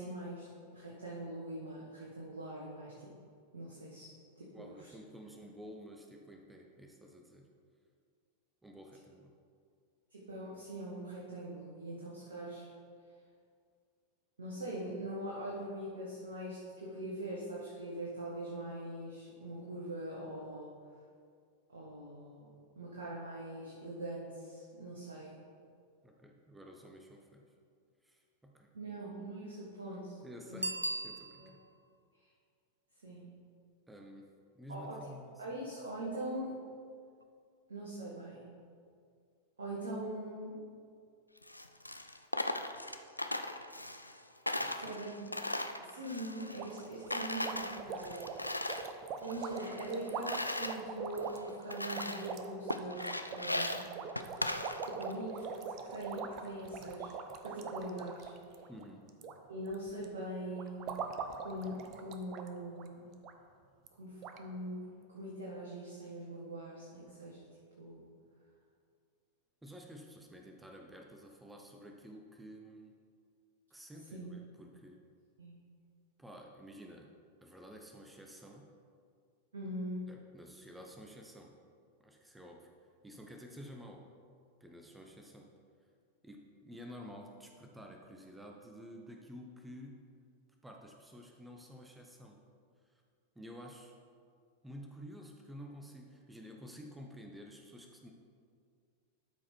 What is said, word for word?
mais retângulo e uma retangular e mais tipo, não sei se... Tipo, well, no fundo pomos um bolo, mas tipo em pé, é isso que estás a dizer? Um bolo retângulo. Tipo, é, sim, é um retângulo, e então se calhar... Não sei, não olho para mim e penso, não é isto que eu queria ver, sabes? Queria ver talvez mais uma curva ou, ou uma cara mais elegante, não sei. Ok, agora os homens são feios. Ok. Não, não é esse o ponto. Eu sei, eu estou brincando. Sim. Um, mesmo ou, assim. Ou isso, ou então. Não sei bem. Ou então. Sim, este é muito Imagina, é brincar que eu vou ficar mais ou menos tem essas particularidades. E não sei bem como, como, como, como, como interagir sem me magoar, sem que seja tipo. Mas eu acho que as pessoas também têm de estar abertas a falar sobre aquilo que, que sentem, não é? Porque, pá, imagina, a verdade é que são a exceção, uhum. Na sociedade são a exceção, acho que isso é óbvio. Isso não quer dizer que seja mau, apenas são a exceção. E, e é normal despertar a curiosidade de, daquilo que, por parte das pessoas que não são a exceção. E eu acho muito curioso, porque eu não consigo... Imagina, eu consigo compreender as pessoas que...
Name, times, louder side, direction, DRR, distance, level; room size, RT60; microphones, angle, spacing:
voice 1, 0.0-3.1 3.5-4.1 4.4-4.9 10.1-12.7 14.4-20.7 21.7-25.4 28.7-30.2 30.5-30.7 31.4-31.5 33.0-33.3 34.7-35.0 35.4-36.6 37.7-38.5 39.6-40.6 44.8-45.3 45.8-48.5 49.2-53.9 54.8-55.4 55.9-57.1 57.4-58.3 59.5-61.0 61.4-63.1 64.0-67.5 67.8-68.0 74.1-74.3 75.4-75.5 79.5-80.1, right 1 dB, 70° right, -5 dB, 1.5 m, -42 dB
voice 2, 4.5-7.5 8.6-9.3 26.0-27.4 28.0-28.7 30.2-30.7 31.0-31.6 33.9-35.4 44.6-45.0 58.7-59.1 69.6-73.0 73.7-75.0 76.2-77.1 77.4-78.7 80.1-81.6 82.0-82.7 83.0-84.1 84.6-85.5 86.2-90.0 90.6-92.4 92.9-93.0 93.4-93.9 94.6-98.1, equal, 5° right, 2 dB, 0.8 m, -51 dB
Bicycle bell, 30.6-31.8 37.2-37.3, right 1 dB, 85° right, 0.3 m, -38 dB
Coin (dropping), 41.4-44.2 44.5-46.8 47.1-48.9 49.2-50.8 51.3-51.4 51.7-52.3 52.7-55.1, left 1 dB, 85° left, 0.4 m, -38 dB
sound 1, 46.6-59.3 59.6-60.0 60.6-62.5 62.8-62.9 63.2-63.3 63.9-64.0 64.2-64.4, right 5 dB, 35° right, 0.7 m, -43 dB
12.0 x 5.0 x 4.5 m, 2.2 s
figure-of-eight pair, 90°, 0 cm